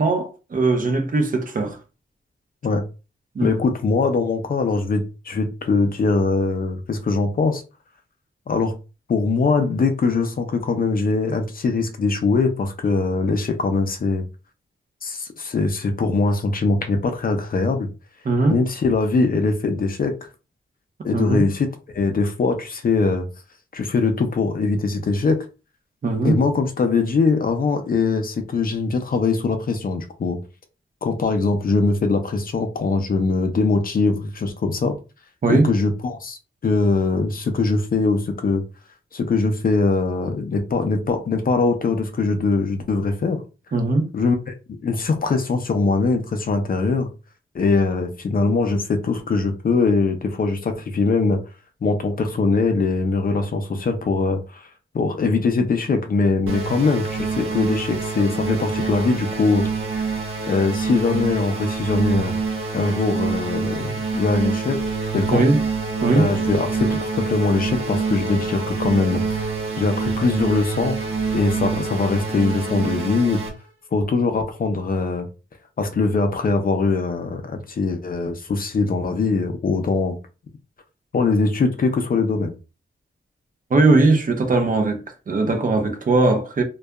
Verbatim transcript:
Non, euh, je n'ai plus cette peur. Ouais. Mais Hmm. écoute, moi, dans mon cas, alors je vais, je vais te dire euh, qu'est-ce que j'en pense. Alors, pour moi, dès que je sens que quand même j'ai un petit risque d'échouer, parce que euh, l'échec, quand même, c'est, c'est, c'est pour moi un sentiment qui n'est pas très agréable, même Mhm. si la vie, elle est faite d'échecs et de Mhm. réussites, et des fois, tu sais, euh, tu fais le tout pour éviter cet échec. Et Mhm. moi, comme je t'avais dit avant, et c'est que j'aime bien travailler sous la pression, du coup. Quand par exemple je me fais de la pression, quand je me démotive ou quelque chose comme ça, et que Oui. je pense que ce que je fais ou ce que, ce que je fais euh, n'est pas, n'est pas, n'est pas à la hauteur de ce que je, de- je devrais faire, Mhm. je mets une surpression sur moi-même, une pression intérieure, et euh, finalement je fais tout ce que je peux, et des fois je sacrifie même mon temps personnel et mes relations sociales pour, euh, pour éviter cet échec. Mais, mais quand même, tu sais que l'échec, c'est, ça fait partie de la vie, du coup. Euh, si jamais, en fait, si jamais euh, un jour euh, il y a un échec quelconque, Oui. Oui. euh, je vais accepter tout simplement l'échec parce que je vais dire que quand même j'ai appris plusieurs leçons et ça, ça va rester une leçon de vie. Il faut toujours apprendre euh, à se lever après avoir eu un, un petit euh, souci dans la vie ou dans, dans les études, quels que soient les domaines. Oui, oui, je suis totalement avec, euh, d'accord avec toi. Après,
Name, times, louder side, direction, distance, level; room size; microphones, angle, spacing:
voice 1, 0.0-1.8 3.4-3.6 18.3-18.6 21.1-21.5 26.0-26.4 35.4-35.7 43.7-44.1 65.3-65.6 66.0-66.3 83.7-85.0 85.3-86.6, right 3 dB, 40° right, 0.5 m, -19 dB
voice 2, 3.4-7.6 8.5-8.7 9.1-14.3 15.0-17.9 18.5-20.3 21.0-21.7 21.9-23.3 23.7-25.4 26.2-30.4 31.0-35.0 35.5-38.6 39.1-43.4 44.1-44.5 44.8-47.1 47.5-51.4 51.8-54.7 54.9-59.7 60.5-62.3 62.7-64.8 65.1-65.5 66.2-71.0 71.3-73.4 73.9-75.3 75.8-80.2 81.1-82.6, left 3 dB, 45° left, 0.4 m, -22 dB
sound 1, 56.5-73.5, right 5 dB, 75° right, 0.9 m, -26 dB
2.6 x 2.2 x 2.3 m
wide cardioid pair, 145°, 21 cm